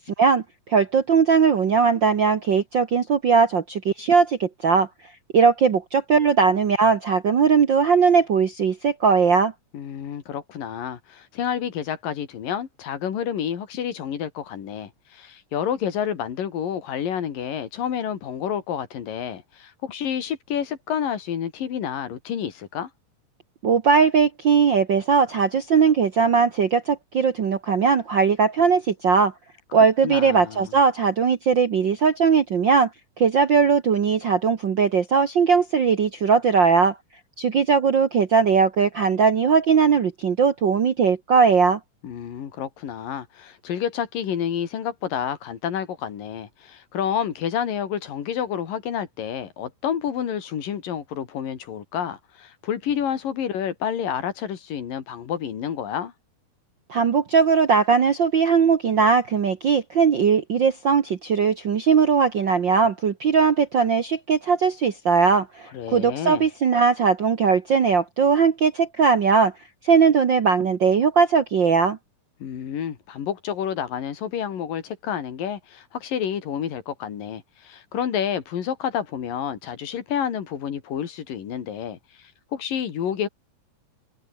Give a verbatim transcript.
있으면 별도 통장을 운영한다면 계획적인 소비와 저축이 쉬워지겠죠. 이렇게 목적별로 나누면 자금 흐름도 한눈에 보일 수 있을 거예요. 음, 그렇구나. 생활비 계좌까지 두면 자금 흐름이 확실히 정리될 것 같네. 여러 계좌를 만들고 관리하는 게 처음에는 번거로울 것 같은데, 혹시 쉽게 습관화할 수 있는 팁이나 루틴이 있을까? 모바일 베이킹 앱에서 자주 쓰는 계좌만 즐겨찾기로 등록하면 관리가 편해지죠. 월급일에 그렇구나. 맞춰서 자동이체를 미리 설정해 두면 계좌별로 돈이 자동 분배돼서 신경 쓸 일이 줄어들어요. 주기적으로 계좌 내역을 간단히 확인하는 루틴도 도움이 될 거예요. 음, 그렇구나. 즐겨찾기 기능이 생각보다 간단할 것 같네. 그럼 계좌 내역을 정기적으로 확인할 때 어떤 부분을 중심적으로 보면 좋을까? 불필요한 소비를 빨리 알아차릴 수 있는 방법이 있는 거야? 반복적으로 나가는 소비 항목이나 금액이 큰 일, 일회성 지출을 중심으로 확인하면 불필요한 패턴을 쉽게 찾을 수 있어요. 구독 그래. 서비스나 자동 결제 내역도 함께 체크하면 새는 돈을 막는 데 효과적이에요. 음, 반복적으로 나가는 소비 항목을 체크하는 게 확실히 도움이 될 것 같네. 그런데 분석하다 보면 자주 실패하는 부분이 보일 수도 있는데, 혹시 유혹에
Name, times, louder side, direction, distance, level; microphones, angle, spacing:
voice 1, 0.7-4.9 5.3-9.5 23.6-29.3 29.7-32.9 33.2-37.0 37.4-41.8 56.9-69.5 69.8-72.0, right 6 dB, 55° right, 1.3 m, -19 dB
voice 2, 9.7-22.9 30.0-30.7 42.0-56.1 65.7-66.5 72.4-83.3, left 8 dB, 75° left, 4.1 m, -29 dB
omnidirectional pair, 3.9 m